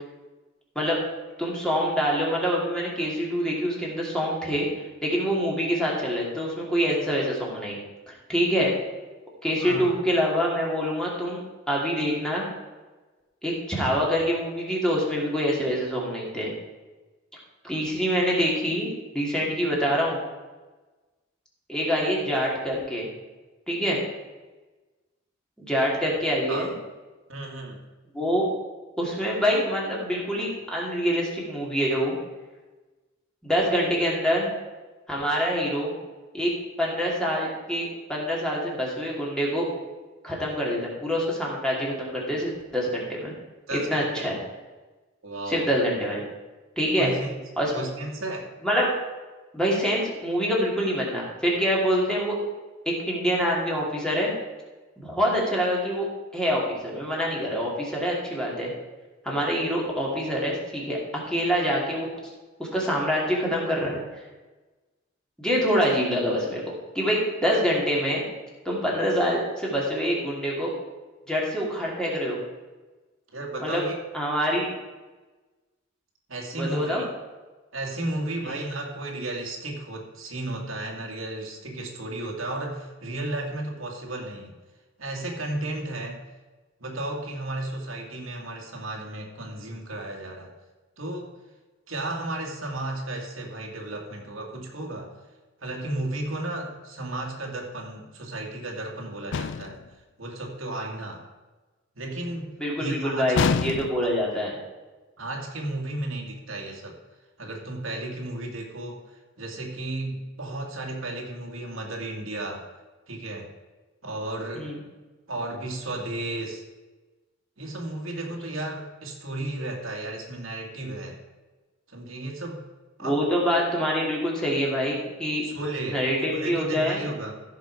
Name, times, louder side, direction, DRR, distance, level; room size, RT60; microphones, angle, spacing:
voice 1, 1.4-4.7 5.0-7.8 8.1-8.7 9.4-11.4 11.7-12.5 13.4-16.5 17.6-20.2 21.7-23.1 23.7-24.0 25.6-26.7 28.1-28.5 29.0-32.2 33.4-34.5 35.1-35.9 36.3-36.5 36.8-39.7 40.2-43.3 43.7-44.4 45.5-46.2 46.8-47.1 47.6-47.7 48.6-48.9 49.5-52.4 52.9-54.3 55.0-58.7 59.2-62.1 62.6-64.0 65.4-68.2 68.6-70.7 71.3-72.4 73.6-73.8 74.1-74.7 76.5-77.0 78.4-78.5 102.6-104.6 114.5-114.8 123.0-125.5 125.9-127.0, equal, 5° left, -4 dB, 2.8 m, -25 dB
voice 2, 9.6-9.9 26.5-26.8 27.3-27.8 43.7-44.2 45.2-45.7 47.0-47.3 47.7-48.5 73.3-74.0 76.3-77.0 77.7-84.6 85.0-86.2 86.8-90.5 91.0-91.3 91.9-95.1 95.6-99.8 100.2-101.3 102.0-103.4 104.0-104.1 105.2-107.0 107.4-109.0 109.4-112.7 113.1-113.5 114.0-114.7 115.3-116.6 117.6-121.2 121.9-122.6 123.0-123.2 125.4-126.1 126.3-127.3, right 2 dB, 85° right, 1 dB, 2.3 m, -33 dB
Window hit without breaking, 99.3-99.9 103.3-104.2, left 5 dB, 65° left, 0.4 m, -26 dB
15.0 x 6.7 x 4.8 m, 1.2 s
head